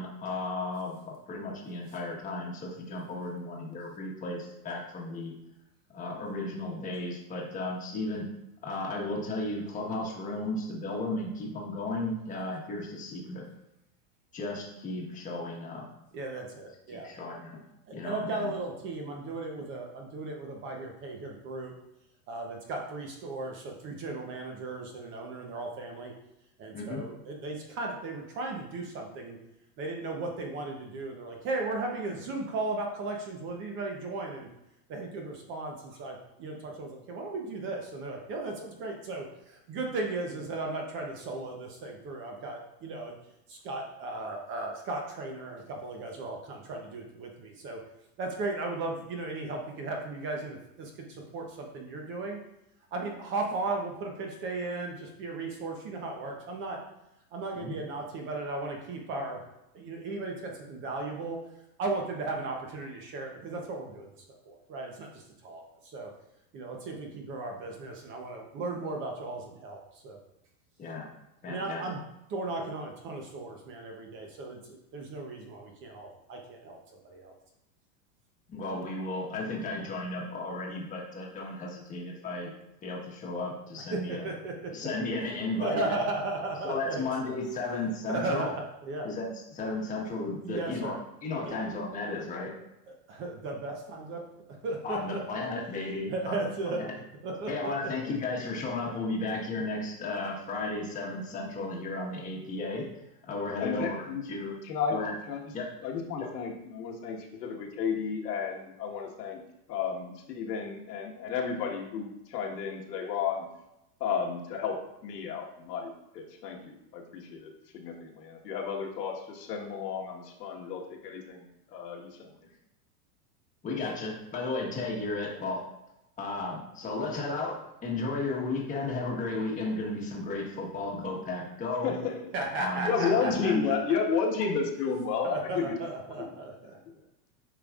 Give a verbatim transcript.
uh, pretty much the entire time. So if you jump over and you want to hear replays back from the uh, original days. But um, Stephen, uh, I will tell you, clubhouse rooms, to build them and keep them going, uh, here's the secret. Just keep showing up. Yeah, that's it. Keep yeah. showing up. You know, and I've got a little team. I'm doing it with a I'm doing it with a buy here, pay here group uh, that's got three stores, so three general managers and an owner, and they're all family. And so mm-hmm. they kind of they were trying to do something. They didn't know what they wanted to do. And they're like, "Hey, we're having a Zoom call about collections. Will anybody join?" And they had a good response. And so I, you know, talked to them, I was like, "Okay, why don't we do this?" And they're like, "Yeah, that sounds great." So good thing is, is that I'm not trying to solo this thing through. I've got, you know, Scott, uh, uh, Scott Trainer, and a couple of guys are all kind of trying to do it with me. So that's great. And I would love, you know, any help we could have from you guys. And if this could support something you're doing, I mean, hop on. We'll put a pitch day in. Just be a resource. You know how it works. I'm not, I'm not going to be a Nazi about it. I want to keep our, you know, anybody that's got something valuable, I want them to have an opportunity to share it, because that's what we're doing this stuff for, right? It's not just a talk. So, you know, let's see if we can grow our business, and I want to learn more about y'all's and help. So, yeah. And I'm, I'm door knocking on a ton of stores, man, every day. So it's, there's no reason why we can't all, I can't help somebody else. Well, we will. I think I joined up already, but uh, don't hesitate if I fail to show up to send me a, send me an invite. So that's Monday, seven Central. Yeah. Is that seven Central? The, yeah, you, know, you know what time zone that is, right? The best time zone? On the planet, baby. That's it. Hey, I want to thank you guys for showing up. We'll be back here next uh, Friday, seven Central, here on the A P A. Uh, we're heading over to. Can I? Can I just? Yep. I just want to thank. I want to thank specifically Katie, and I want to thank um, Stephen and, and everybody who chimed in today, Ron, um, to help me out in my pitch. Thank you. I appreciate it significantly. And if you have other thoughts, just send them along. I'm a sponge. I'll take anything uh, you send me. We got you. By the way, Tay, you're it, Paul. Um, so let's head out. Enjoy your weekend. Have a great weekend. Going to be some great football. Go Pack, go! um, you have one team. You have one team that's doing well.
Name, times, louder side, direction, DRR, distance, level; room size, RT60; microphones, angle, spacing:
voice 1, 0.0-5.3 5.9-8.2 8.6-13.5 14.3-15.9 16.9-17.6 17.9-18.5 26.7-27.0 57.5-57.7 70.8-71.1 71.4-71.8 78.5-82.5 82.8-84.3 84.7-85.8 86.6-88.5 89.0-90.9 91.2-92.5 94.8-96.5 97.5-102.9 103.2-104.5 104.9-105.2 105.5-105.7 106.2-106.3 123.6-125.6 126.2-131.9 132.6-133.6, left 2 dB, 15° left, -2 dB, 1.3 m, -34 dB
voice 2, 16.1-17.1 17.9-21.7 22.3-26.1 26.6-29.4 29.8-34.5 34.9-43.1 43.5-47.8 48.2-52.4 52.9-56.8 57.3-61.4 61.8-64.1 64.4-66.1 66.5-70.2 71.5-72.0 72.3-76.8 77.0-77.3 83.9-84.9 85.6-87.3 88.1-89.1 90.4-91.0 91.4-91.6 93.1-94.2 94.6-95.2 96.1-96.8 97.2-97.9 132.3-134.0 135.2-136.8, right 2 dB, 25° right, 1 dB, 0.7 m, -36 dB
voice 3, 103.6-104.2 104.7-105.0 105.3-105.4 105.8-109.4 109.7-113.5 114.0-114.8 115.0-122.3 131.8-132.3 132.8-135.8 136.2-136.3, left 6 dB, 80° left, 0 dB, 1.5 m, -32 dB
8.7 x 5.2 x 2.4 m, 0.89 s
supercardioid pair, 150°, 48 cm